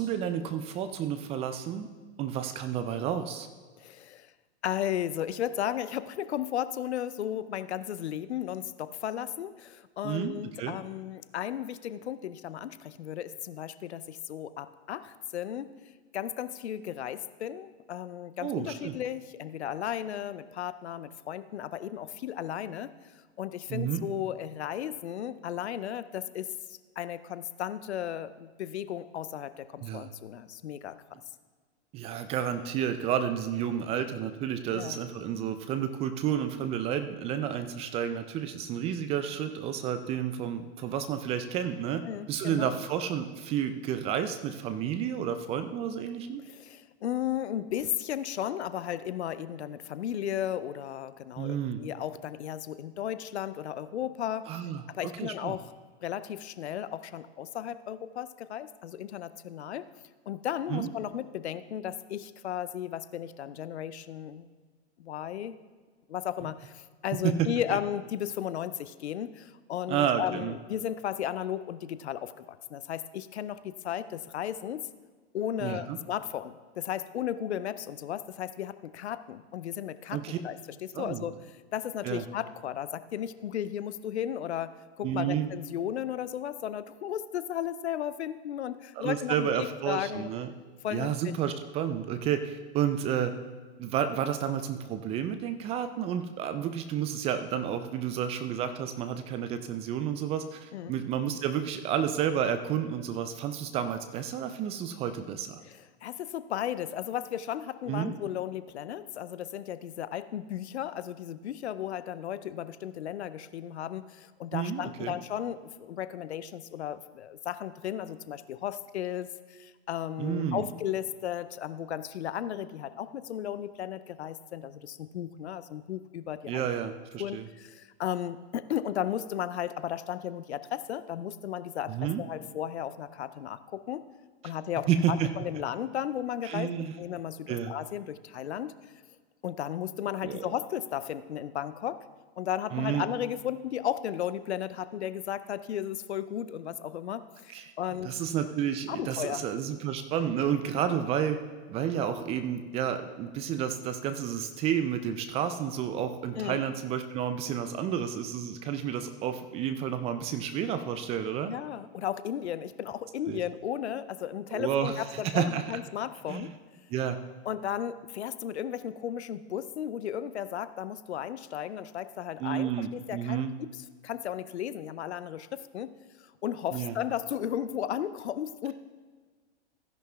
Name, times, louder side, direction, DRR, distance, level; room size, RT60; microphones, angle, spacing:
voice 1, 0.0-1.9 2.2-3.5 10.0-10.7 18.4-18.9 23.7-24.0 29.8-30.1 31.9-42.0 42.3-46.4 51.4-51.8 54.5-54.8 55.2-55.6 60.7-60.9 67.2-67.8 69.9-70.6 75.6-76.0 80.1-80.4 80.9-81.2 82.0-82.2 85.0-85.5 89.0-90.5 90.9-93.4 93.8-105.6 107.9-108.1 114.5-115.2 120.2-120.7 126.5-127.4 131.9-132.2 134.9-135.3 136.4-136.9 137.5-137.7 140.2-140.5 142.7-143.0 147.5-147.7 148.0-151.4 151.7-161.5 163.3-163.4 164.5-165.6 166.3-166.5 166.9-167.2 172.4-173.5 176.7-176.9, right 9 dB, 20° right, 10 dB, 0.3 m, -31 dB
voice 2, 3.8-4.3 4.6-15.7 16.1-22.9 23.4-31.0 34.7-35.0 42.0-42.8 46.4-55.7 56.0-59.9 60.3-64.5 65.0-65.5 66.1-74.9 75.3-84.7 85.0-90.3 90.8-91.3 100.7-100.9 105.6-126.7 127.2-134.0 134.4-136.7 137.0-138.8 139.4-142.0 142.4-148.1 148.9-149.4 156.4-156.6 161.5-166.5 167.5-173.7 174.0-178.7, left 10 dB, 70° left, 14 dB, 0.6 m, -35 dB
15.5 x 10.5 x 2.3 m, 1.4 s
figure-of-eight pair, 105°, 34 cm